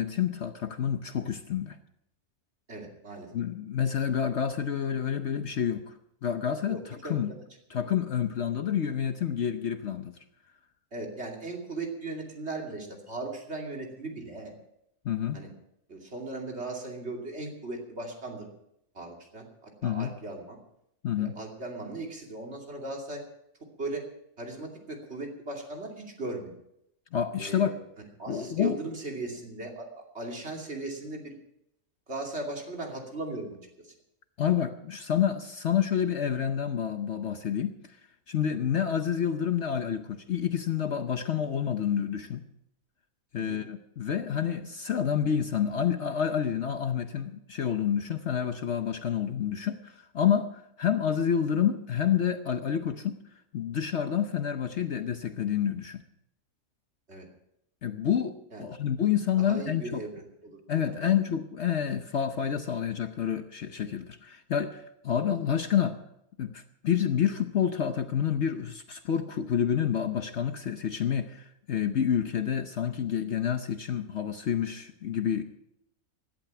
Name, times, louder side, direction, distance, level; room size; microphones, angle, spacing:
voice 1, 0.0-1.8 3.3-5.9 6.2-7.3 7.7-10.2 15.0-15.4 19.8-20.1 21.0-21.4 27.1-27.7 28.3-28.8 34.4-37.8 38.3-42.4 43.3-53.2 53.5-56.0 57.8-60.0 60.7-66.0 66.4-75.6, left 8 dB, 55° left, 1.0 m, -28 dB
voice 2, 2.7-3.3 6.7-7.4 7.7-7.9 10.9-14.5 15.3-15.5 15.9-18.5 18.9-20.6 21.2-23.2 23.8-24.0 24.4-26.5 27.4-27.8 28.2-31.4 32.1-33.6 33.8-33.9 43.4-43.6 57.1-57.3 58.5-58.6 59.4-61.1, right 2 dB, 45° right, 2.9 m, -38 dB
16.5 x 12.0 x 5.9 m
omnidirectional pair, 1.5 m